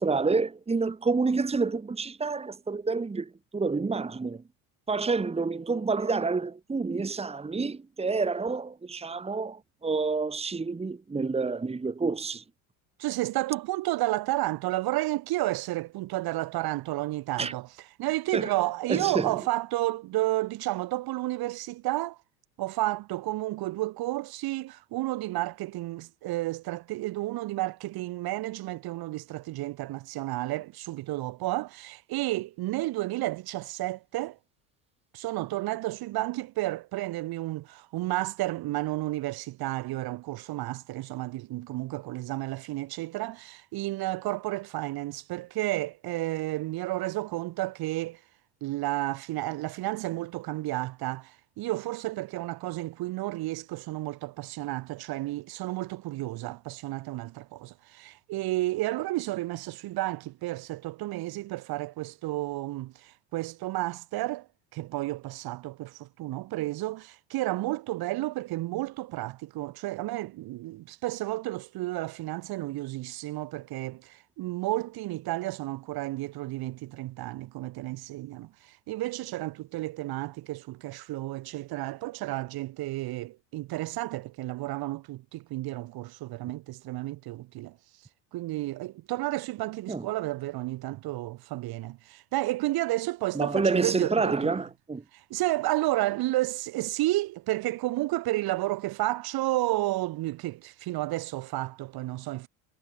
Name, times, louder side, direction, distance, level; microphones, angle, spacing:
voice 1, 0.0-4.4 4.9-12.4 17.4-17.5 18.3-18.5 18.9-19.3 89.9-90.0 93.3-95.0, right 4 dB, 15° right, 2.2 m, -28 dB
voice 2, 13.0-17.7 18.0-22.2 22.6-34.4 35.1-48.2 48.6-64.5 64.7-87.8 88.3-94.5 95.1-102.5, right 17 dB, 60° right, 4.2 m, -31 dB
supercardioid pair, 115°, 42 cm